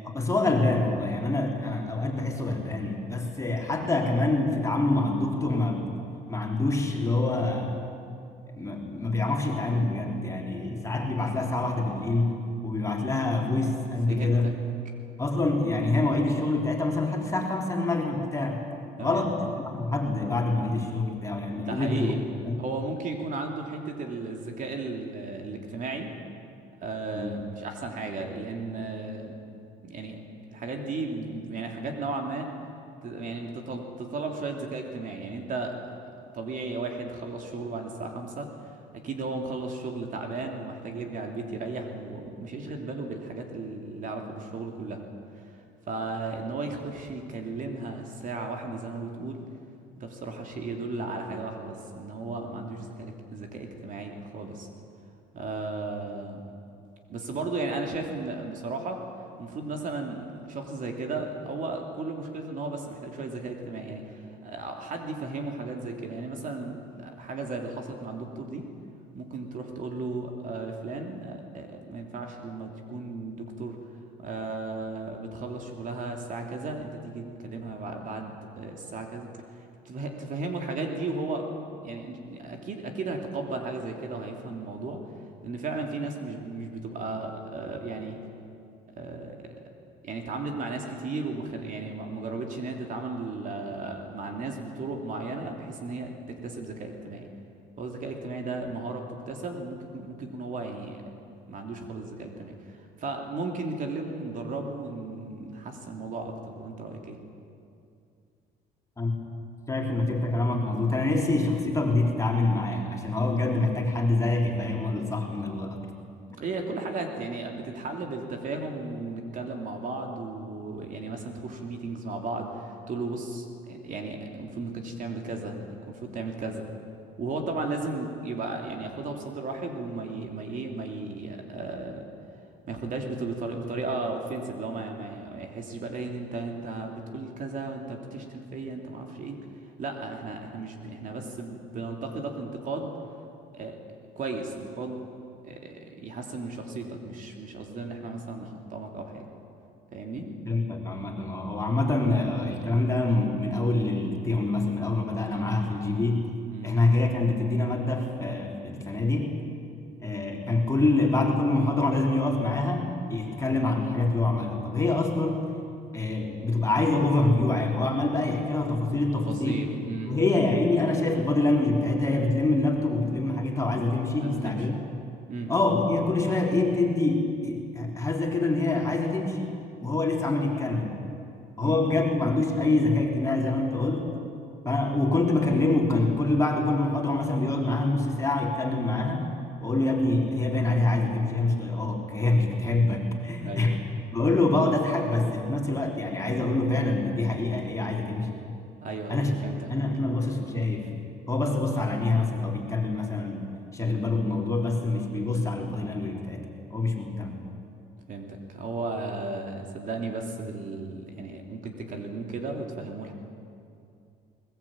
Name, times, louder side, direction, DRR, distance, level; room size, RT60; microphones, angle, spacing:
voice 1, 0.1-5.9 6.3-7.8 8.5-12.4 12.6-14.6 15.2-18.6 19.0-22.2 22.4-22.6 27.1-27.3 109.0-109.2 109.7-115.9 150.2-156.3 156.6-159.4 160.0-165.5 165.9-169.7 170.1-174.7 175.5-179.5 179.8-181.0 181.6-184.1 184.7-189.3 189.6-193.8 194.1-198.4 199.1-199.3 199.7-200.9 201.3-206.5 206.7-207.4, left 2 dB, 20° left, 0 dB, 3.7 m, -26 dB
voice 2, 14.1-14.5 15.6-15.8 19.0-19.3 21.6-22.2 22.6-26.1 26.8-29.4 29.8-30.2 30.5-32.5 33.0-35.8 36.2-45.0 45.3-49.4 50.0-54.7 55.3-56.4 57.1-59.0 59.4-68.7 69.1-73.8 74.2-79.3 79.5-81.5 81.8-85.0 85.4-88.2 89.0-89.7 90.0-97.3 97.8-101.0 101.3-107.2 116.3-126.7 127.2-132.0 132.7-139.4 139.8-142.9 143.5-143.8 144.2-145.0 145.4-149.3 149.9-150.3 156.5-156.7 169.3-170.2 174.2-174.8 175.3-175.5 181.6-181.7 193.4-193.7 198.8-199.7 208.1-213.1, right 3 dB, 50° right, 3 dB, 3.2 m, -35 dB
21.0 x 20.5 x 8.9 m, 2.5 s
cardioid pair, 110°, 17 cm